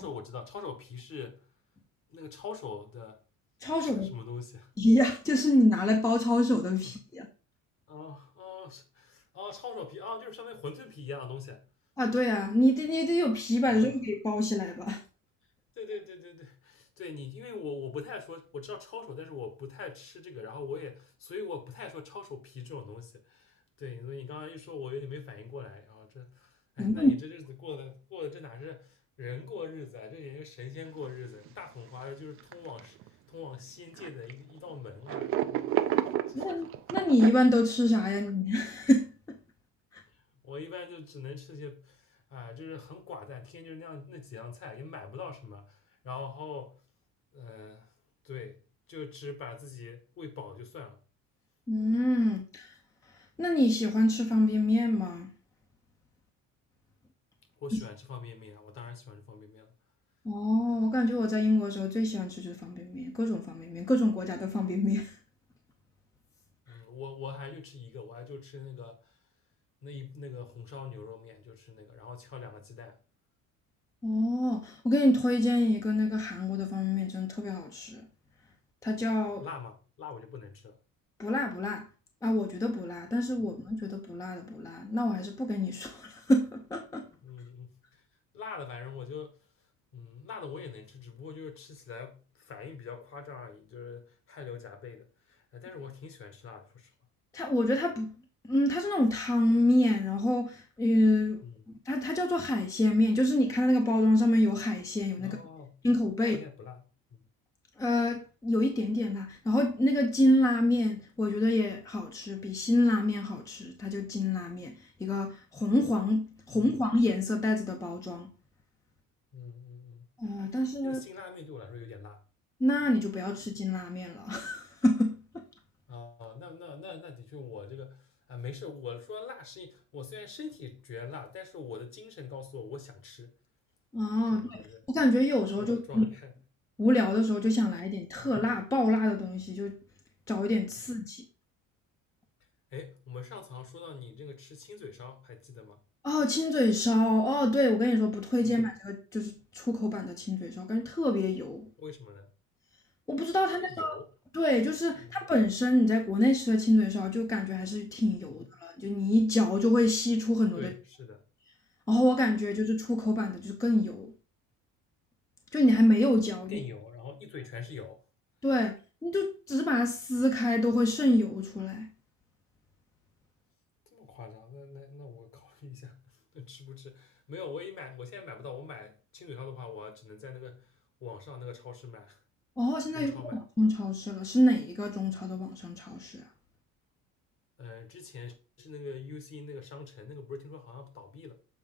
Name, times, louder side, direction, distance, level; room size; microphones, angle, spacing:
voice 1, 0.0-1.5 2.1-3.2 3.8-4.7 6.8-7.0 7.9-11.7 13.7-14.0 15.7-36.5 40.1-46.8 47.3-47.9 48.2-48.6 48.9-51.0 57.6-59.7 66.7-69.2 69.8-73.0 79.4-80.8 83.4-83.5 87.2-88.0 88.3-89.5 89.9-96.9 101.4-101.5 105.2-105.8 106.2-107.2 116.5-116.8 119.3-120.1 120.8-122.2 125.9-133.3 134.2-134.8 135.6-136.4 138.2-138.3 142.7-145.8 148.4-148.7 151.8-152.3 153.6-154.1 155.0-155.3 158.3-158.5 160.5-161.2 166.5-168.0 173.9-182.2 182.9-183.4 187.6-191.3, left 6 dB, 45° left, 1.4 m, -43 dB
voice 2, 3.6-4.1 4.8-7.3 12.0-15.0 26.8-27.1 36.3-39.4 39.9-40.0 51.7-52.7 53.4-55.3 57.7-57.8 60.2-65.2 74.0-78.0 78.8-79.4 81.2-81.8 82.2-87.0 97.3-98.1 98.4-101.4 101.9-105.4 105.8-106.4 107.8-118.3 120.2-121.0 122.6-125.4 133.9-134.6 134.9-136.1 136.8-139.7 140.3-141.2 146.0-151.7 153.1-154.0 154.3-160.7 161.9-164.1 165.5-166.6 168.4-168.7 169.0-171.9 182.6-186.3, left 1 dB, 10° left, 0.6 m, -27 dB
sound 1, 31.0-31.1 31.5-31.6 32.4-33.1 34.0-34.3 35.1-37.3, right 12 dB, 45° right, 0.5 m, -30 dB
7.2 x 4.2 x 3.8 m
cardioid pair, 160°, 31 cm